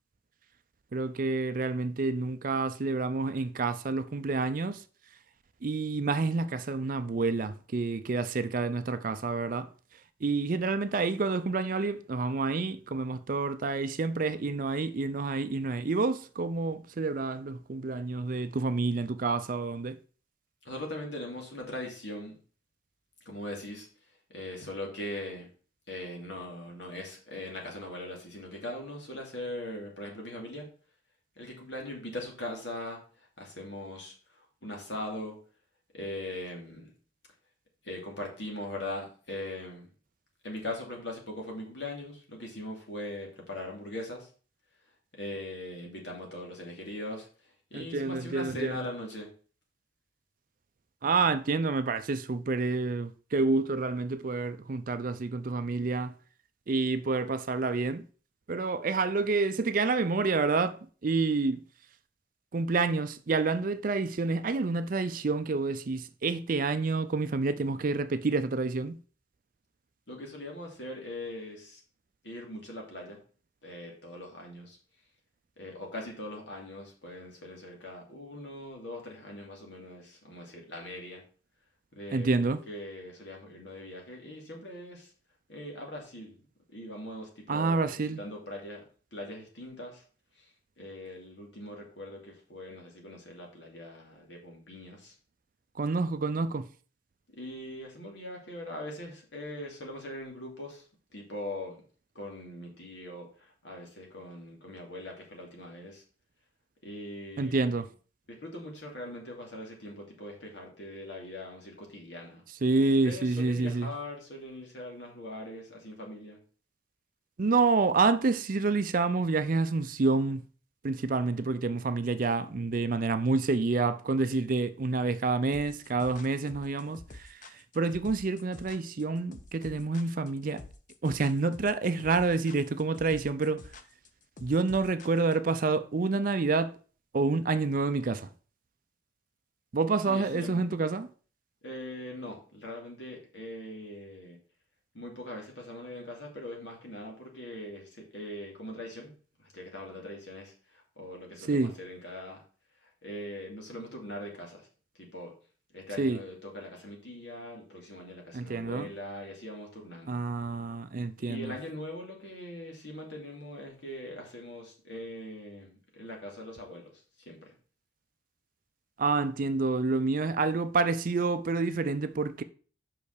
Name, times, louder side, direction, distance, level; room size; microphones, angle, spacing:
voice 1, 0.9-4.8 5.6-9.7 10.2-20.0 47.7-48.8 51.0-56.1 56.7-58.0 58.5-60.8 61.0-61.6 62.5-69.0 82.1-82.6 87.5-88.2 95.8-96.7 107.4-107.9 112.6-113.9 117.4-120.4 120.8-130.6 131.0-133.6 134.4-136.7 137.1-138.3 139.7-141.1 151.5-151.7 156.0-156.2 158.3-158.9 160.1-161.5 169.0-172.4, right 3 dB, 45° right, 0.5 m, -28 dB
voice 2, 20.6-22.4 23.3-23.9 24.3-25.5 25.9-30.7 31.4-33.0 33.4-35.4 35.9-36.9 37.8-39.9 40.4-44.3 45.2-47.3 47.7-49.3 70.1-71.8 72.2-73.2 73.6-74.8 75.6-81.2 82.0-85.1 85.5-86.4 86.7-88.9 89.1-90.0 90.4-90.5 90.8-95.1 97.4-100.8 101.1-101.8 102.1-106.0 106.8-107.9 108.4-112.4 112.7-116.4 140.0-140.7 141.6-144.4 144.9-149.1 149.4-152.4 153.0-154.7 155.0-155.3 155.7-160.2 161.2-166.9 167.3-167.5, left 1 dB, 70° left, 2.7 m, -41 dB
sound 1, 125.5-135.6, left 3 dB, 45° left, 0.7 m, -48 dB
5.7 x 5.4 x 6.5 m
head